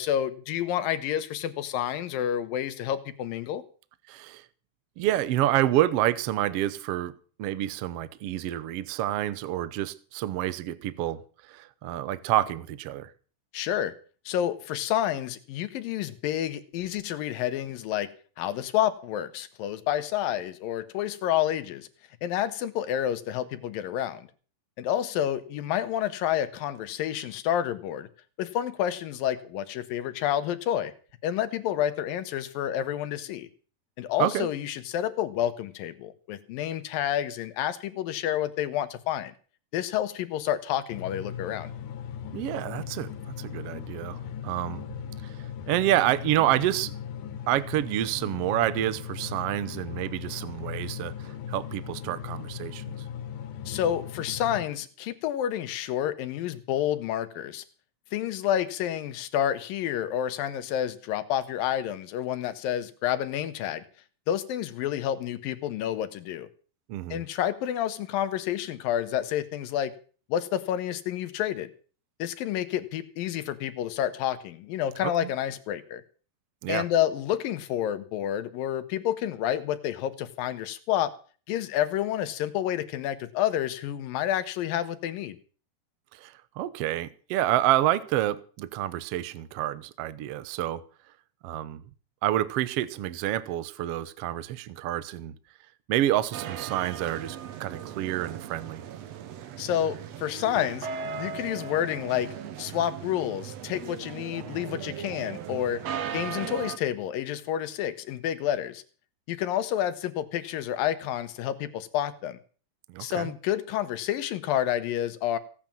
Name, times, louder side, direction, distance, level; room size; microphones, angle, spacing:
voice 1, 0.0-3.6 13.5-13.9 14.3-18.1 18.4-21.9 22.2-24.3 24.8-28.1 28.4-30.9 31.2-33.5 34.0-39.3 39.7-41.7 53.7-57.6 58.1-63.8 64.3-66.5 67.1-69.9 70.3-71.7 72.2-76.0 76.7-81.1 81.5-85.4 99.6-100.9 101.2-102.3 102.6-105.8 106.1-108.8 109.3-112.4 113.0-115.4, left 11 dB, 90° left, 2.9 m, -29 dB
voice 2, 4.1-4.4 5.0-7.1 7.4-11.2 11.5-13.1 34.2-34.5 42.3-44.8 45.2-46.9 47.5-52.9 66.9-67.2 75.0-75.1 76.6-76.8 86.1-90.8 91.4-91.8 92.2-95.3 95.9-98.8 112.9-113.3, right 13 dB, 80° right, 1.3 m, -28 dB
sound 1, 40.9-54.7, left 9 dB, 70° left, 2.8 m, -38 dB
sound 2, 96.3-106.8, right 7 dB, 60° right, 1.9 m, -38 dB
16.5 x 8.9 x 7.5 m
omnidirectional pair, 3.9 m